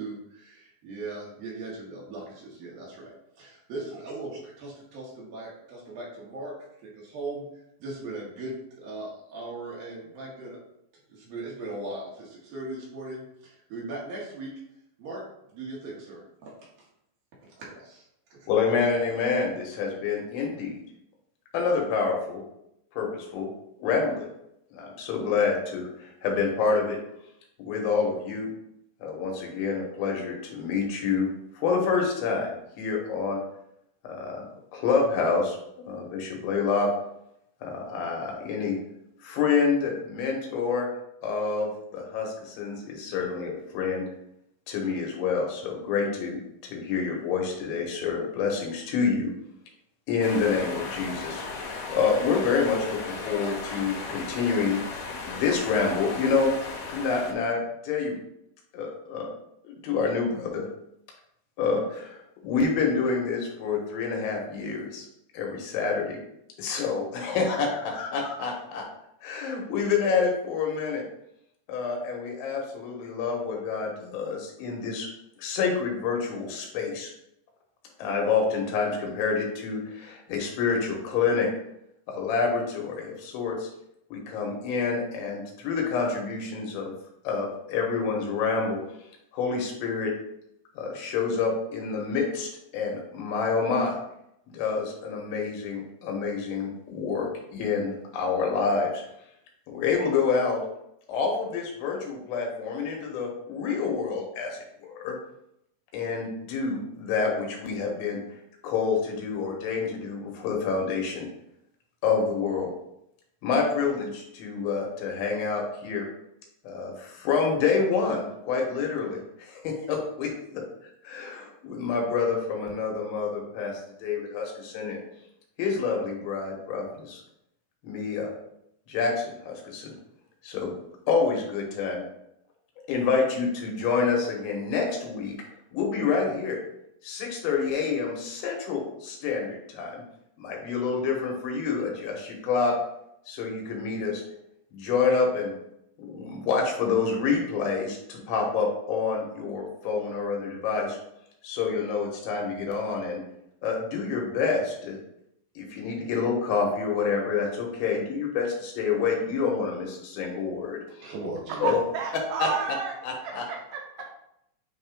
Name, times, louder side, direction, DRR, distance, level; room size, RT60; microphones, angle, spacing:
voice 1, 0.0-6.6 6.8-10.6 11.1-14.6 15.0-15.2 15.5-16.7 17.5-18.0 18.3-18.5 161.0-161.8, right 2 dB, 65° right, -4 dB, 2.7 m, -39 dB
voice 2, 4.1-4.4 161.5-162.9 163.2-164.0, right 6 dB, 85° right, 2 dB, 2.3 m, -32 dB
voice 3, 18.5-20.8 21.5-22.4 22.9-23.5 23.8-24.3 24.7-27.0 27.6-28.5 29.0-31.3 31.6-33.4 34.0-34.4 34.7-35.6 35.9-36.9 37.6-38.8 39.2-40.9 41.2-44.1 44.7-49.3 50.1-54.8 55.3-56.5 56.9-58.2 58.7-59.3 59.7-60.7 61.6-65.1 65.3-66.2 66.6-68.8 69.2-71.0 71.7-75.1 75.4-77.1 78.0-81.5 82.1-83.7 84.1-86.9 87.3-88.8 89.3-90.1 90.8-94.0 94.5-99.0 99.7-100.6 101.1-105.2 105.9-108.2 108.6-111.3 112.0-112.7 113.4-116.1 116.6-120.6 121.0-123.7 124.0-125.0 125.6-127.2 127.8-128.3 128.9-129.9 130.4-130.7 131.1-132.0 132.9-135.3 135.7-136.6 137.0-140.0 140.4-142.7 143.3-144.2 144.7-145.5 146.0-151.0 151.4-153.2 153.6-155.0 155.6-161.1 161.6-161.8 162.4-162.5 163.0-163.4, left 5 dB, 85° left, 1 dB, 3.6 m, -27 dB
sound 1, 50.2-57.3, left 4 dB, 70° left, 2.2 m, -36 dB
9.1 x 3.3 x 3.7 m, 0.78 s
omnidirectional pair, 5.3 m